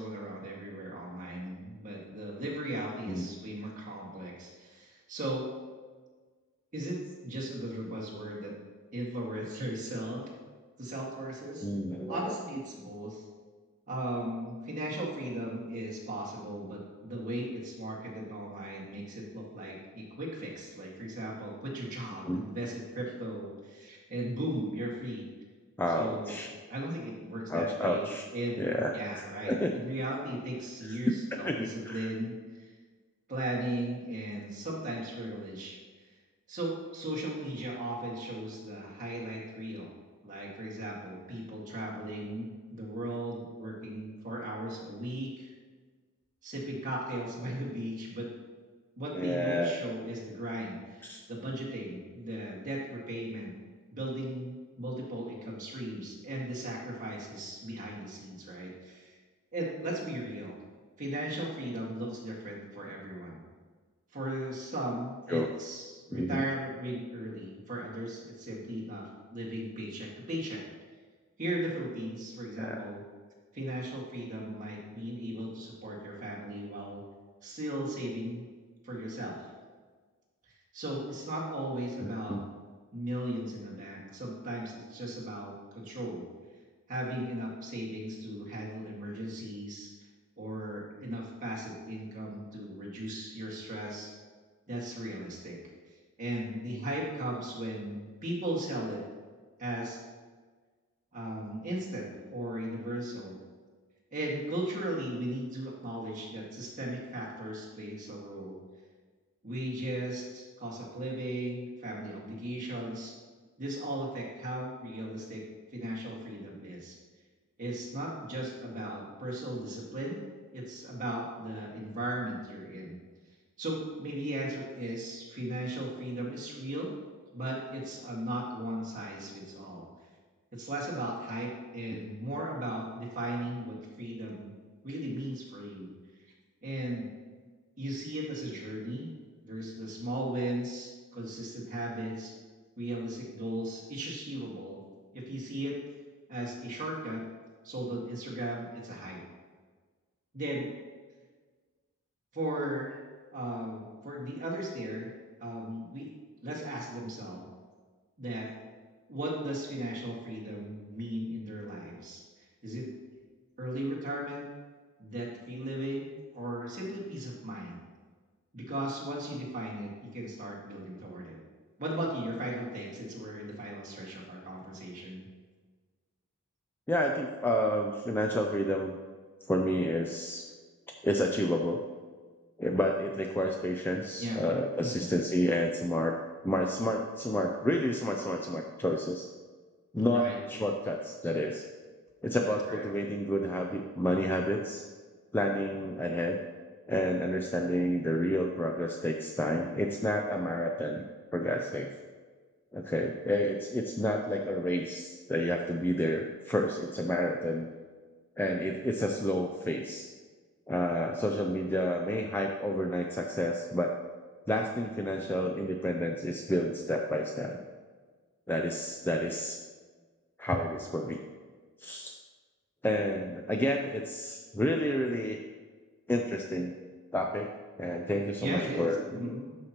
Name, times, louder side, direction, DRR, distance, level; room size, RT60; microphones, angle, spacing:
voice 1, 0.0-5.5 6.7-8.5 8.9-10.3 10.8-11.7 12.1-13.2 13.9-25.3 25.9-26.4 26.7-28.0 28.3-28.7 28.9-32.7 33.3-35.8 36.5-39.9 40.2-45.5 46.4-48.3 49.0-53.5 53.9-59.2 59.5-60.6 61.0-63.4 64.1-70.6 71.4-73.0 73.5-77.0 77.4-78.5 78.8-79.5 80.7-82.4 82.9-86.3 86.9-89.9 90.4-94.1 94.7-95.6 96.2-99.0 99.6-100.0 101.1-103.4 104.1-108.6 109.4-113.1 113.6-115.4 115.7-117.0 117.6-120.2 120.5-123.0 123.6-126.9 127.3-129.8 130.5-134.5 134.8-135.9 136.6-137.1 137.8-139.1 139.4-142.3 142.8-144.8 145.1-145.8 146.3-147.2 147.6-149.2 150.3-150.7 152.3-153.0 153.3-155.1 155.4-156.1 156.4-157.4 158.2-158.5 159.1-162.2 162.6-162.9 163.6-164.5 165.0-167.8 168.5-171.4 171.8-175.3 184.2-184.4 184.8-185.1 190.1-190.4 192.4-192.8 228.4-229.6, right 1 dB, 35° right, -4 dB, 1.8 m, -37 dB
voice 2, 11.6-12.3 22.3-22.4 25.8-26.5 27.5-28.2 28.6-28.9 29.5-29.7 31.1-32.1 49.1-49.8 51.1-51.2 65.3-65.5 66.1-66.4 72.6-72.8 82.0-82.4 176.9-178.9 179.5-180.4 181.0-181.8 182.6-186.2 186.4-189.3 189.9-191.6 192.2-194.9 195.3-196.4 196.9-201.0 201.3-201.9 202.7-207.7 208.4-210.1 210.7-213.9 214.5-217.6 218.5-219.6 220.4-221.2 221.8-222.1 222.8-225.4 226.1-226.7 227.1-227.5 227.8-229.4, equal, 10° left, 2 dB, 0.4 m, -30 dB
11.5 x 5.7 x 3.0 m, 1.4 s
head